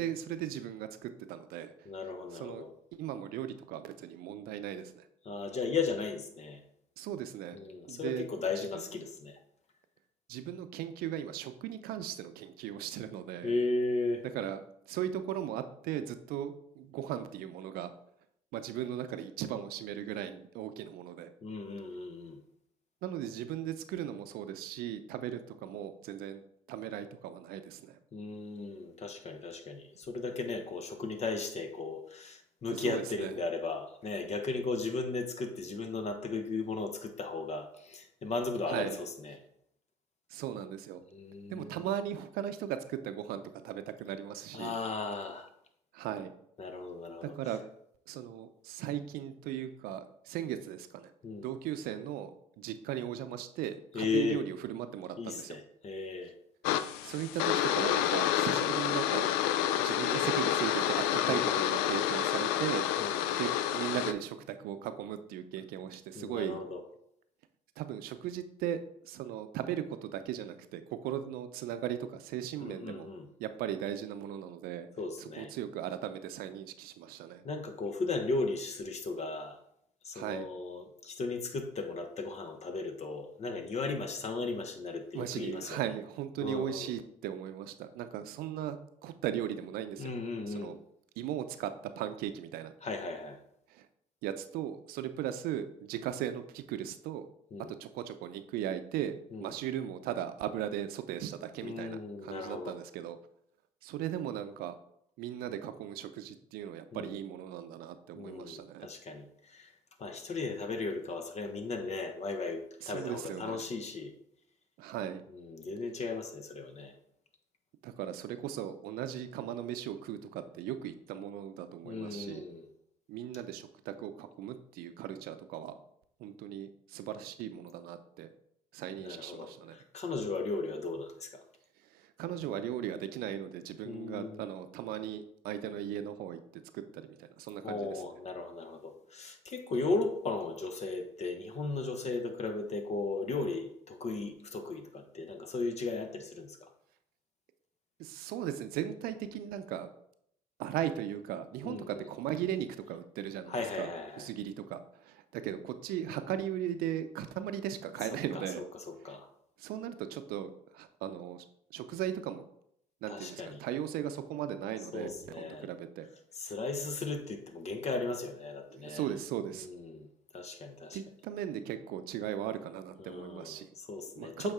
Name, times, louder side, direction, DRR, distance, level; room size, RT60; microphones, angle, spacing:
voice 1, 0.0-1.7 2.3-2.6 2.9-5.1 7.0-7.6 7.9-8.3 8.6-9.0 10.3-13.5 14.3-14.6 14.9-17.9 18.5-21.3 23.0-26.4 26.7-28.0 32.8-33.3 38.7-39.0 40.3-41.0 41.5-44.7 45.9-46.3 47.2-47.6 48.1-51.1 51.4-52.3 52.6-55.6 57.0-59.3 59.8-62.9 63.4-66.6 67.8-73.1 73.4-74.9 75.2-77.4 80.1-80.5 85.1-90.1 90.5-90.8 91.2-92.7 93.7-93.9 94.2-97.3 97.8-103.2 103.8-104.7 105.2-108.9 112.8-113.6 114.8-115.2 117.8-122.4 123.1-125.8 126.2-128.3 128.7-129.8 131.9-138.0 148.0-149.9 150.6-153.9 154.2-158.6 159.0-159.2 159.6-161.4 161.7-162.4 163.0-166.1 168.7-169.7 170.9-173.7 174.2-174.5, right 11 dB, 70° right, 10 dB, 0.6 m, -38 dB
voice 2, 1.8-2.7 5.2-6.6 7.5-9.4 13.4-14.2 21.4-22.4 28.1-39.4 41.1-41.9 44.5-45.5 46.6-47.3 51.2-51.5 53.9-54.4 55.2-56.3 61.2-61.7 63.0-63.2 66.1-66.8 72.6-73.3 75.0-75.5 77.4-79.6 80.0-85.8 86.4-86.9 90.0-90.7 92.8-93.4 97.5-97.7 99.3-99.5 101.6-102.8 106.9-107.2 108.1-109.7 110.0-114.1 115.3-116.9 121.8-122.7 129.0-131.4 133.8-134.4 137.6-146.7 151.6-152.0 153.5-154.3 158.3-159.3 163.1-163.6 164.9-165.7 166.3-169.1 169.6-170.1 170.3-171.0 173.0-174.5, left 3 dB, 45° left, 7 dB, 1.1 m, -36 dB
sound 1, 56.6-64.1, left 11 dB, 75° left, 0.4 m, -29 dB
7.8 x 4.0 x 3.6 m, 0.72 s
hypercardioid pair, 60°, 16 cm